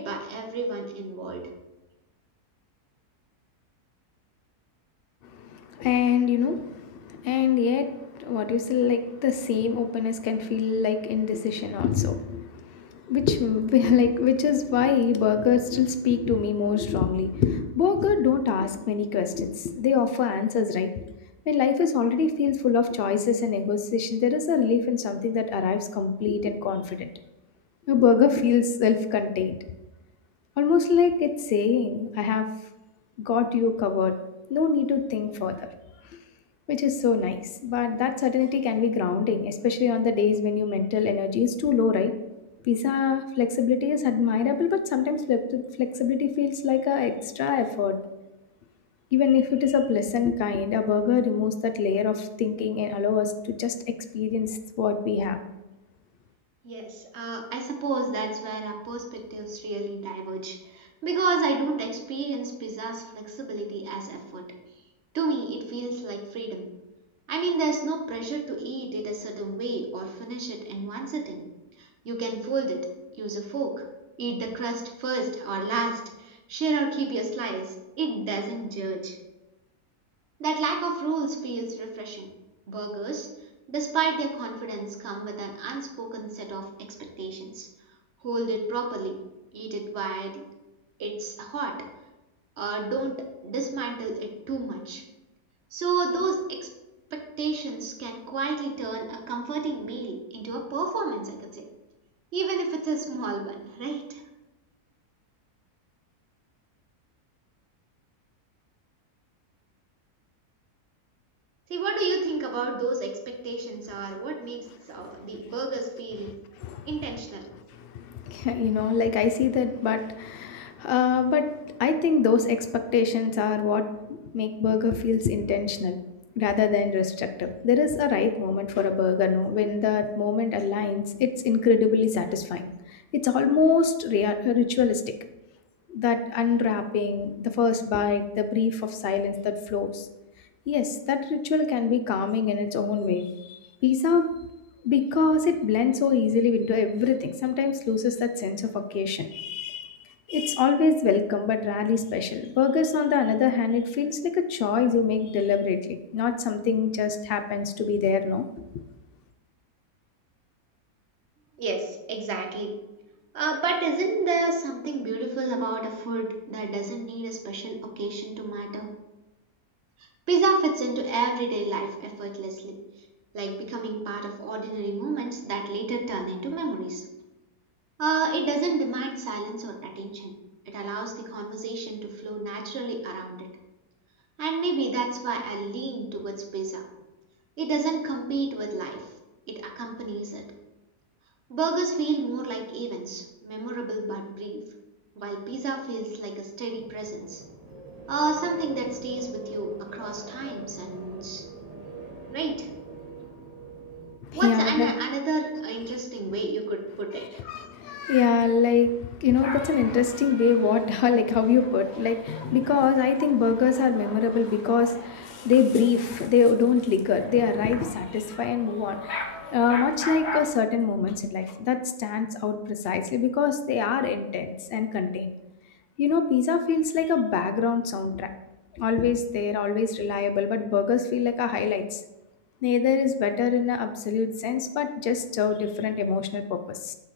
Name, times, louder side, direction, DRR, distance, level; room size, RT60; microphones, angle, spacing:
voice 1, 0.0-1.4 56.6-64.4 65.1-66.7 67.3-71.4 71.8-72.8 73.1-73.8 74.2-79.2 80.4-82.3 82.7-83.3 83.7-86.7 87.0-87.7 88.2-89.2 89.5-90.4 91.0-91.8 92.6-93.2 93.4-95.0 95.7-96.7 97.1-101.6 102.3-104.2 111.7-113.1 113.4-116.3 116.9-117.5 161.6-162.7 163.3-168.9 170.0-172.8 173.3-177.0 178.0-180.3 180.7-183.5 184.4-186.8 187.6-189.1 189.5-190.4 191.5-194.6 195.2-197.4 198.1-201.4 202.3-202.7 204.3-207.4, right 3 dB, 45° right, 4 dB, 1.2 m, -30 dB
voice 2, 5.3-20.9 21.5-27.1 27.9-29.6 30.6-32.5 33.3-34.1 34.5-35.7 36.7-37.4 37.6-42.1 42.6-48.0 49.1-53.7 54.1-55.4 115.0-115.1 116.6-116.9 117.7-126.0 126.4-135.0 135.9-140.1 140.7-144.2 144.8-150.0 150.3-158.4 204.2-204.9 207.5-219.2 219.5-225.3 226.0-228.3 228.7-232.0 232.6-236.9, left 6 dB, 80° left, 9 dB, 0.5 m, -24 dB
sound 1, 196.8-204.2, right 3 dB, 30° right, 0.9 m, -42 dB
sound 2, 209.3-220.6, left 3 dB, 50° left, 1.0 m, -39 dB
8.1 x 6.4 x 3.1 m, 1.0 s
omnidirectional pair, 1.7 m